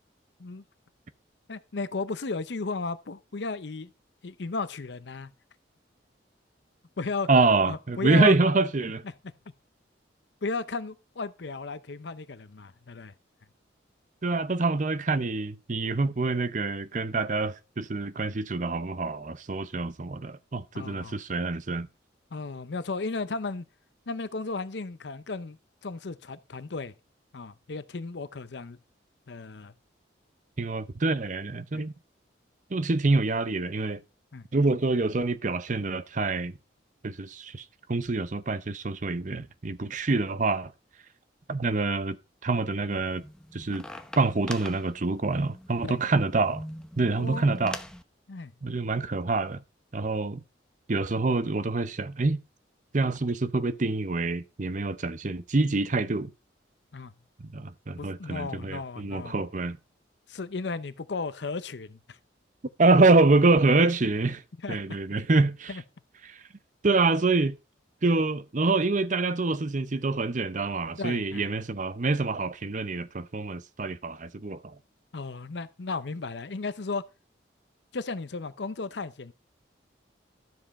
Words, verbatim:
嗯，哎，美国不是有一句话吗？不，不要以以以貌取人啊，不要呃，哦，不要以不要，貌取人。不要看外表来评判一个人嘛，对不对？对啊，都他们都会看你，你会不会那个跟大家就是关系处的好不好，social 什么的。哦，这真的是哦水很深。哦，没有错，因为他们那边的工作环境可能更重视团团队啊、一个 team work 这样的因为对，就运，就其实挺有压力的，因为嗯如果说有时候你表现的太，就是公司有时候办一些 social event，你不去的话，那个他们的那个就是办活动的那个主管哦，他们都看得到，对，他们都看得哦，到，哎，我觉得蛮可怕的。然后有时候我都会想，哎，这样是不是会被定义为你没有展现积极态度啊、啊？然不是后可能就，no 会默 no 默 no，扣分。是因为你不够合群。啊，不够合群，对对对，对啊，所以就然后因为大家做的事情其实都很简单嘛，所对，以也哎，没什么没什么好评论你的 performance 到底好还是不好。哦，那那我明白了，应该是说，就像你说嘛，工作太简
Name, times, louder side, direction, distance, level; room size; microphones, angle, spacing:
voice 1, 1.5-3.9 4.2-5.3 7.0-7.3 7.7-8.4 9.0-9.1 10.4-13.1 20.7-21.2 22.3-23.7 24.1-25.6 25.8-26.9 27.3-28.8 29.3-29.7 31.7-31.8 34.3-34.4 45.8-46.0 47.2-47.5 48.3-48.5 56.9-57.1 58.0-59.4 60.3-62.2 64.6-64.8 65.7-65.8 71.0-71.5 75.1-77.0 77.9-79.3, left 3 dB, 65° left, 0.7 m, -34 dB
voice 2, 7.3-9.0 14.2-21.9 30.6-31.9 32.7-34.0 34.5-36.6 37.0-37.6 37.9-40.7 41.5-42.2 42.4-43.2 43.5-43.9 44.2-46.6 47.0-47.8 48.6-49.6 49.9-50.4 50.9-52.4 52.9-56.3 57.4-59.8 62.8-64.4 64.7-65.8 66.3-66.4 66.8-67.6 68.0-74.8, right 3 dB, 40° right, 0.7 m, -26 dB
sound 1, 42.9-48.0, left 1 dB, 5° left, 0.8 m, -43 dB
12.5 x 7.6 x 4.2 m
head